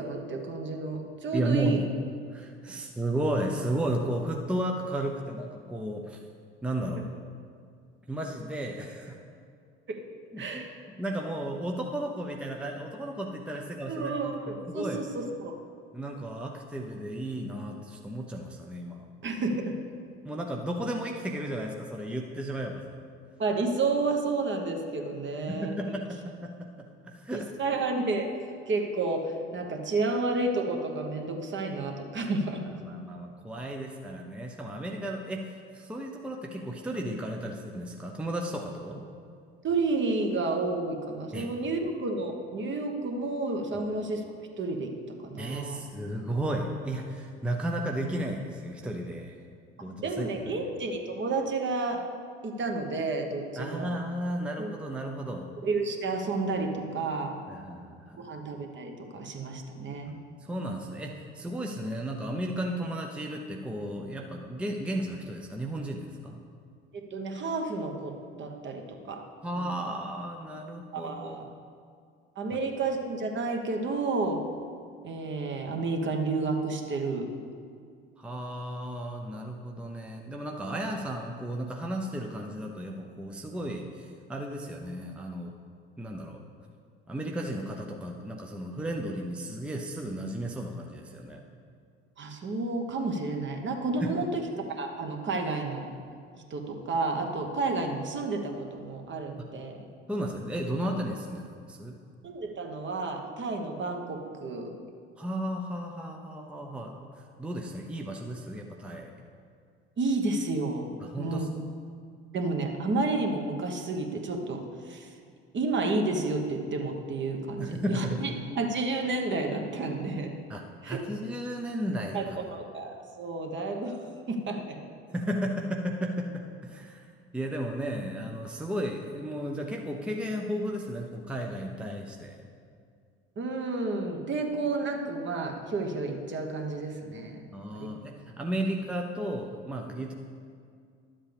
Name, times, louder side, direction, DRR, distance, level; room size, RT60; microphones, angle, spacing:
voice 1, 0.0-1.8 2.7-2.8 9.9-10.0 10.4-10.7 13.9-15.5 19.2-19.7 23.4-25.7 27.3-28.2 28.7-32.6 39.6-44.3 44.6-44.9 45.2-45.8 50.0-52.0 52.4-53.9 54.6-54.7 55.6-57.4 58.2-60.2 66.9-69.3 69.6-69.7 70.9-71.5 72.4-74.4 75.0-77.3 92.2-94.4 94.7-95.9 96.5-99.9 102.2-104.7 110.0-110.9 111.2-111.5 112.3-115.1 115.5-120.3 120.8-121.0 122.1-124.0 124.3-124.8 133.4-137.4 137.7-137.9, right 3 dB, 40° right, 3 dB, 1.2 m, -31 dB
voice 2, 1.3-1.9 2.3-6.2 6.6-7.0 8.1-9.2 10.3-10.6 11.0-14.1 14.5-15.0 15.9-19.1 20.2-23.0 25.5-27.5 32.7-39.1 41.3-41.5 45.4-49.4 49.8-50.6 53.6-55.4 57.5-58.3 60.4-66.4 69.4-71.5 78.2-85.5 86.0-86.4 87.1-91.4 94.0-94.1 100.1-102.0 105.2-109.1 111.0-111.5 117.6-118.2 120.5-122.4 125.1-127.1 127.3-132.4 137.5-140.1, right 1 dB, 5° right, 1 dB, 0.7 m, -34 dB
11.5 x 7.4 x 3.4 m, 2.2 s
hypercardioid pair, 65°, 31 cm